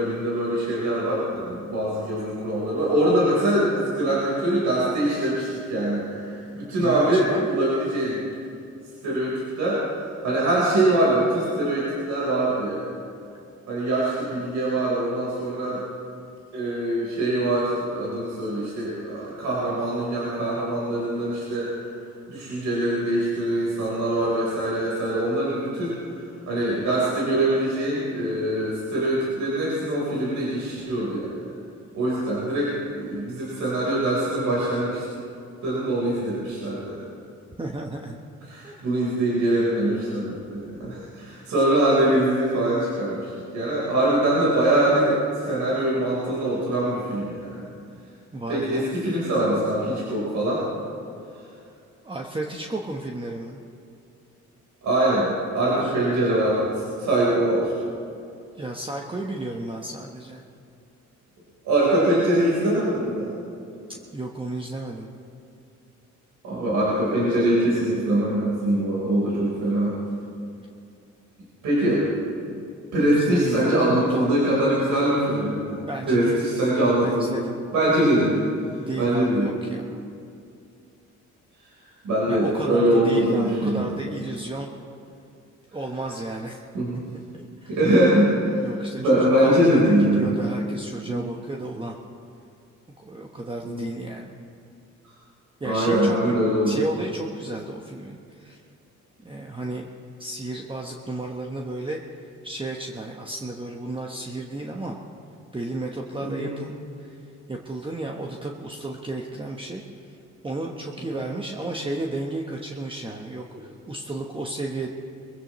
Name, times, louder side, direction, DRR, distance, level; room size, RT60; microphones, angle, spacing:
voice 1, 0.0-8.2 9.0-9.9 10.2-12.8 13.7-15.8 16.5-21.7 22.3-25.9 26.5-31.3 31.9-35.0 35.6-37.0 38.5-47.4 48.5-50.6 54.8-57.7 61.6-63.3 66.4-70.0 71.6-72.0 72.9-77.3 77.7-78.4 79.0-79.5 82.0-84.0 86.7-87.0 87.7-88.7 88.9-90.3 91.1-91.2 93.6-93.8 95.6-96.7 106.2-106.5 111.1-111.2, right 1 dB, 80° right, -6 dB, 4.3 m, -23 dB
voice 2, 6.8-7.5 37.6-38.2 38.6-38.7 48.3-48.9 52.0-53.6 55.8-55.9 58.5-60.4 64.1-65.1 73.1-74.4 75.8-76.5 77.0-77.6 78.8-80.0 82.2-84.7 85.7-86.6 87.3-87.8 88.6-92.0 93.0-94.3 95.6-96.4 96.6-98.6 99.2-99.9 100.2-102.0 102.4-105.0 105.5-110.2 110.4-114.9, right 2 dB, 15° right, 0 dB, 1.1 m, -33 dB
23.5 x 16.0 x 3.2 m, 2.5 s
cardioid pair, 90°, 30 cm